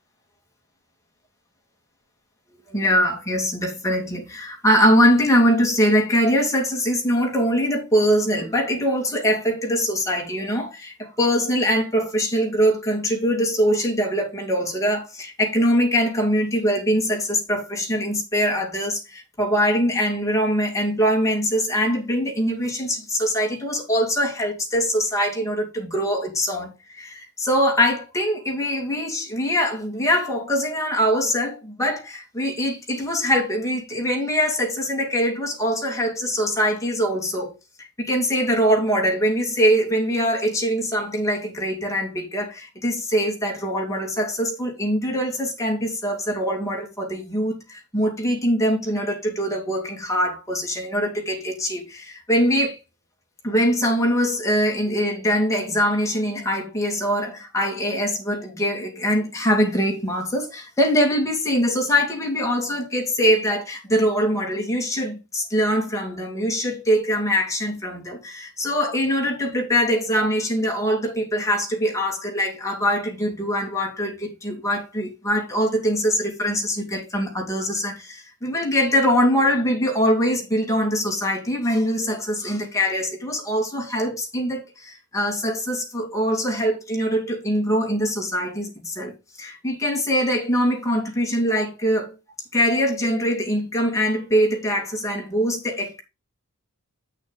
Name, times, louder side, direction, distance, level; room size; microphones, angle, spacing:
voice 1, 2.7-37.5 38.0-52.8 53.4-89.1 89.4-92.2 92.5-96.0, equal, 15° left, 2.7 m, -23 dB
8.3 x 6.5 x 4.9 m
head